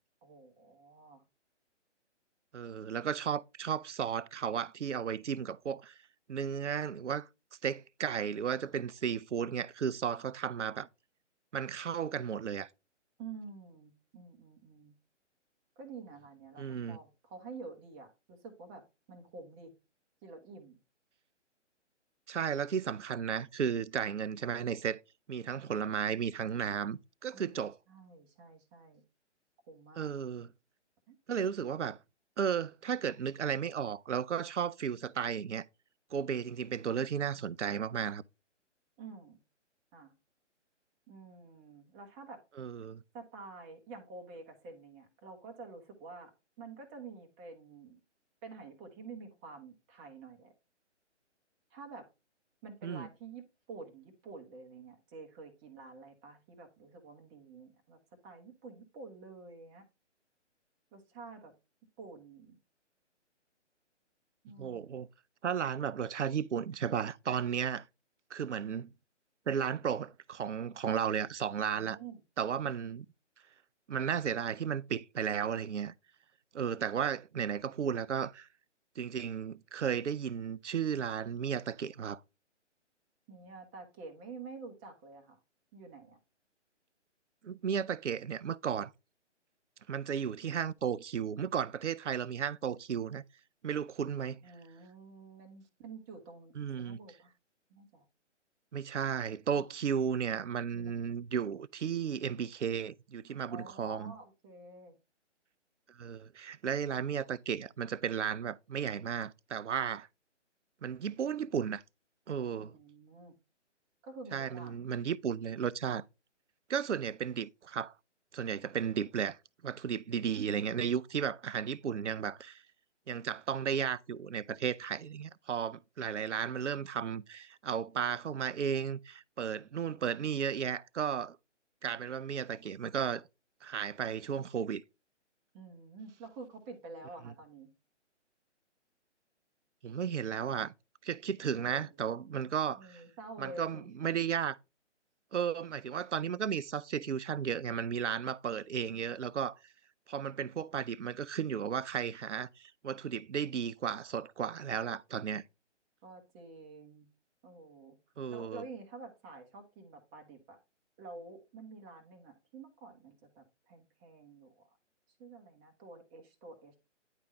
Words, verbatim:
อ๋อ เออ แล้วก็ชอบ ชอบซอสเขาอะ ที่เอาไว้จิ้มกับพวกเนื้อ หรือว่าสเต็กไก่ หรือว่าจะเป็นซีฟูด เงี้ย คือซอสเขาทำมาแบบมันเข้ากันหมดเลยอะ อืม อืม ๆ ๆ ก็ดีนะร้านเนี้ย เอรืาก็ชอบ ม เขาให้เยอะดีอะ รู้สึกว่าแบบมันคุ้มดี กินแล้วอิ่ม ใช่ แล้วที่สำคัญนะ คือจ่ายเงิน ใช่ไหม ในเซตมีทั้งผลไม้ มีทั้งน้ำ ก็เออ คือจบ ใช่ ๆ ๆ คุ้มมเอาก อ ก็เลยรู้สึกว่าแบบ เออ ถ้าเกิดนึกอะไรไม่ออก แล้วก็ชอบฟีลสไตล์อย่างเงี้ย โกเบจริง ๆ เป็นตัวเลือกที่น่าสนใจมาก ๆ ครับ อืม ค่ะ อืม แล้วถ้าแบบเออ สไตล์อย่างโกเบกับเซ็น อย่างเงี้ย เราก็จะรู้สึกว่า มันก็จะมีเป็น เป็นอาหารญี่ปุ่นที่มันมีความไทยหน่อยแหละ ถ้าแบบมันเปอื็นร้านม ที่ญี่ปุ่น ญี่ปุ่นเลย อะไรเงี้ย เจเคยกินร้านอะไรเปล่า? ที่แบบรู้สึกว่ามันดี อย่างเงี้ย แบบสไตล์ญี่ปุ่น ๆ เลย อย่างเงี้ย รสชาติแบบญี่ปุ่น อืโอ้โฮ ม ถ้าร้านแบบรสชาติญี่ปุ่น ใช่เปล่า ตอนเนี้ยคือเหมือนเป็นร้านโปรดของ ของเราเลยอะ สอง ร้านแล้ว อืม แต่ว่ามัน มันน่าเสียดายที่มันปิดไปแล้ว อะไรเงี้ย เออ แต่ว่าไหน ๆ ก็พูดแล้ว ก็จริง ๆ เคยได้ยินชื่อร้าน มิยาตาเกะ เปล่าครับ? มิยาตาเกะ ไม่ ไม่รู้จักเลยอะค่ะ อยู่ไหนอะ? อ มิยาตาเกะเนี่ยเมื่อก่อน มันจะอยู่ที่ห้างโตคิว เมื่อก่อนประเทศไทยเรามีห้างโตคิวนะ ไม่รู้คุ้นไหม? อืม มัน มันอยู่ตรงอืเซ็นทรัลเวิม ลด์เปล่า? ไม่แน่ใจ ไม่ใช่ โตคิวเนี่ยมันอยู่ที่ เอ็ม บี เค อยู่ที่มาอ๋อ บุญครอง โอเค เออ แล้วไอ้ร้านมิยาตาเกะอะ มันจะเป็นร้านแบบไม่ใหญ่มาก แต่ว่ามันญี่ปุ่น ญี่ปุ่นน่ะ เออ อืม ก็คือใชมี่ มัน ทุกอย่าง มันญี่ปุ่นเลยรสชาติ ก็ส่วนใหญ่เป็นดิบครับ ส่วนใหญ่จะเป็นดิบเลยอะ วัตถุดิบดี ๆ อะไรเงี้ย ในยุคที่แบบอาหารญี่ปุ่นยังแบบ ยังจับต้องได้ยากอยู่ในประเทศไทย อะไรเงี้ย พอหลาย ๆ ร้านมันเริ่มทำเอาปลาเข้ามาเอง เปิดนู่นเปิดนี่เยอะแยะ ก็กลายเป็นว่า มิยาตาเกะมันก็หายไปช่วงโควิด อืม แล้วคือเขาปิดไปแล้อวเหรอคะืม ตอนนี้? ผมไม่เห็นแล้วอะ ก็คิดถึงนะ แต่ว่ามันก็ เออ เศร้ามันก็เลยสิ ไม่ได้ยาก เออ หมายถึงว่าตอนนี้มันก็มี substitution เยอะไง มันมีร้านมาเปิดเองเยอะ แล้วก็พอมันเป็นพวกปลาดิบ มันก็ขึ้นอยู่กับว่าใครหาวัตถุดิบได้ดีกว่า สดกว่าแล้วล่ะตอนเนี้ย ก็จริง เออ เแล้ว แล้วออ ย่างงี้ถ้าแบบสายชอบกินแบบปลาดิบอะ แล้วมันมีร้านหนึ่งอะที่เมื่อก่อนมันจะแบบแพง ๆ อยู่อะ ชื่ออะไรนะ ตัว H ตัว H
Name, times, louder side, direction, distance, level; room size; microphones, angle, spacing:
voice 1, 0.2-1.2 13.2-14.9 15.8-18.8 19.1-19.7 20.2-20.8 27.3-29.0 29.7-30.1 31.1-31.2 39.0-39.4 39.9-40.1 41.1-42.4 43.1-46.3 46.6-48.0 48.4-50.5 51.7-52.1 52.6-53.4 53.7-59.8 60.9-61.5 62.0-62.6 64.4-65.0 71.8-72.2 83.3-85.4 85.7-86.2 94.4-97.3 97.7-98.1 99.5-99.7 100.7-101.0 103.3-104.9 112.6-113.3 114.0-114.8 135.5-137.7 141.6-142.4 142.7-143.7 156.0-157.1 157.4-158.0 158.3-160.6 161.0-164.5 165.2-166.8, right 4 dB, 10° right, 0.7 m, -49 dB
voice 2, 2.5-6.0 6.3-7.3 7.6-10.9 11.5-12.7 16.6-17.0 22.3-25.0 25.3-27.8 30.0-30.5 31.3-32.0 32.4-35.6 36.1-38.2 42.6-43.0 52.8-53.1 64.6-65.1 65.4-67.9 68.3-68.9 69.5-72.0 72.4-73.1 73.9-75.9 76.5-78.5 79.0-82.2 87.4-88.9 89.9-93.2 93.6-94.4 96.6-97.0 98.7-104.1 105.9-110.1 110.8-111.8 112.3-112.7 114.3-116.0 116.7-117.9 118.3-119.4 119.6-122.6 123.1-131.4 131.8-133.2 133.6-134.8 139.8-140.7 141.0-143.0 143.4-144.5 145.3-149.6 150.1-155.4 158.2-158.6, right 7 dB, 75° right, 0.5 m, -34 dB
9.9 x 3.5 x 4.1 m
figure-of-eight pair, 140°, 36 cm